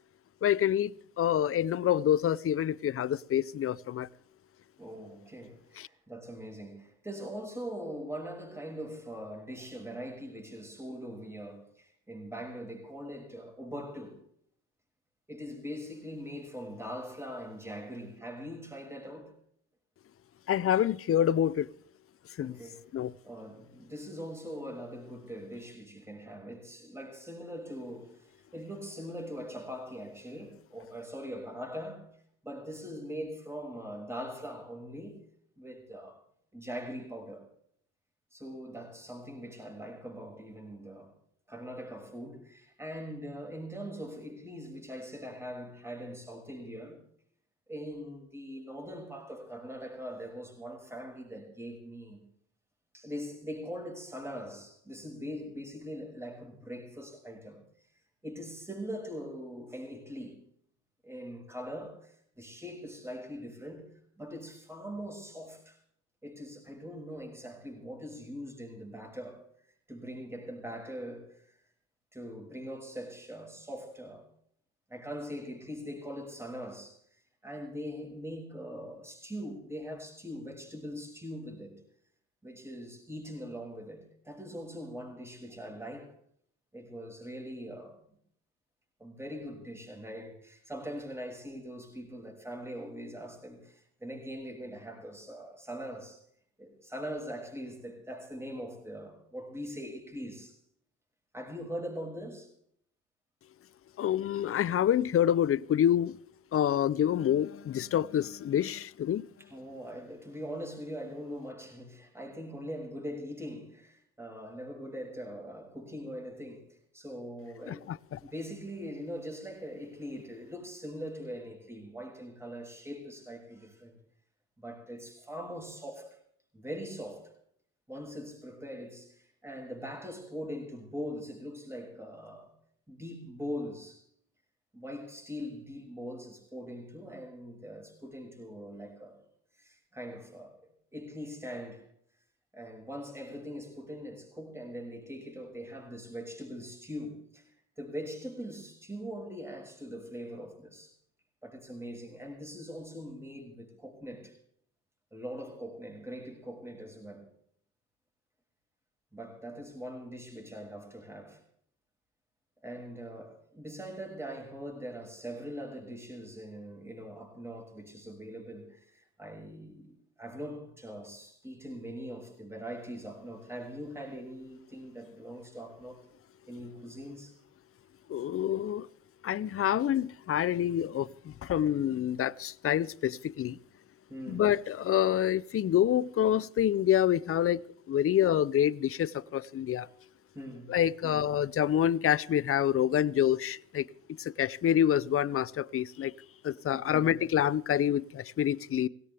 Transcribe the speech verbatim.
Well, you can eat uh, a number of dosas even if you have the space in your stomach. Oh, okay. That's amazing. There's also one other kind of uh, dish, a variety which is sold over here in Bangalore. They call it uh, obattu. It is basically made from dal flour and jaggery. Have you tried that out? I haven't heard about it Okay. since no. Uh, this is also another good uh, dish which you can have. It's like similar to, it looks similar to a chapati actually, or uh, sorry, a paratha, but this is made from uh, dal flour only with uh, jaggery powder. So that's something which I like about even the Karnataka food. And uh, in terms of idlis, which I said I haven't had in South India, in the northern part of Karnataka, there was one family that gave me this. They called it sanas. This is ba- basically like a breakfast item. It is similar to an idli in color. The shape is slightly different, but it's far more soft. It is, I don't know exactly what is used in the batter to bring get the batter to bring out such uh, soft. Uh, I can't say it. At least they call it sanas, and they make uh, stew. They have stew, vegetable stew with it, which is eaten along with it. That is also one dish which I like. It was really uh, a very good dish, and I sometimes when I see those people, that family, I always ask them. Then again, we're going to have those uh, sanas. Sanas actually is that that's the name of the what we say idlis. Have you heard about this? Um, I haven't heard about it. Could you uh, give a more gist of this dish to me? Oh, I, to be honest with you, I don't know much. I think only I'm good at eating, uh, never good at uh, cooking or anything. So uh, basically, you know, just like a idli, it, it looks similar to an idli, white in color, shape is slightly different, but it's far more soft, very soft. Once it's prepared, it's and the batter's poured into bowls. It looks like uh, deep bowls, white steel deep bowls is poured into, and uh, it's put into uh, like a kind of uh, idli stand. And once everything is put in, it's cooked, and then they take it out. They have this vegetable stew. The vegetable stew only adds to the flavor of this, but it's amazing. And this is also made with coconut, a lot of coconut, grated coconut as well. But that is one dish which I love to have. And uh, beside that, I heard there are several other dishes, in, you know, up north which is available. I I've not uh, eaten many of the varieties up north. Have you had anything that belongs to up north? Any cuisines? Uh, I haven't had any of from that style specifically, Hmm. but uh, if we go across the India, we have like very uh, great dishes across India. Hmm. Like uh, Jammu and Kashmir have Rogan Josh, like it's a Kashmiri was one masterpiece. Like it's a Okay. aromatic lamb curry with Kashmiri chili.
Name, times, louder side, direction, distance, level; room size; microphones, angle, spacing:
voice 1, 0.4-0.9 1.2-4.1 5.8-5.9 20.5-21.7 22.4-22.6 22.9-23.1 104.0-106.2 106.5-109.2 117.7-118.2 178.1-178.9 179.2-183.6 184.3-187.6 187.9-189.9 190.7-193.9 194.2-196.1 196.4-198.9, left 10 dB, 50° left, 0.6 m, -27 dB
voice 2, 4.8-14.2 15.3-19.3 22.4-22.9 23.2-32.1 32.4-35.2 35.6-36.2 36.5-37.4 38.3-41.1 41.5-47.0 47.7-52.2 52.9-57.6 58.2-60.4 61.0-63.9 64.2-65.8 66.2-69.4 69.9-71.5 72.1-74.2 74.9-77.0 77.4-81.8 82.4-86.1 86.7-88.0 89.0-96.2 96.6-100.6 101.3-102.5 109.5-117.9 118.2-124.0 124.6-126.2 126.5-127.3 127.9-132.5 132.9-134.0 134.7-139.2 139.6-140.6 140.9-141.8 142.5-151.0 151.4-154.3 155.1-157.2 159.1-161.4 162.6-176.0 176.5-177.3 184.1-184.5 190.3-190.8 191.0-191.3 196.7-197.2, equal, 10° right, 6.2 m, -42 dB
19.0 x 17.0 x 3.5 m
cardioid pair, 90°, 30 cm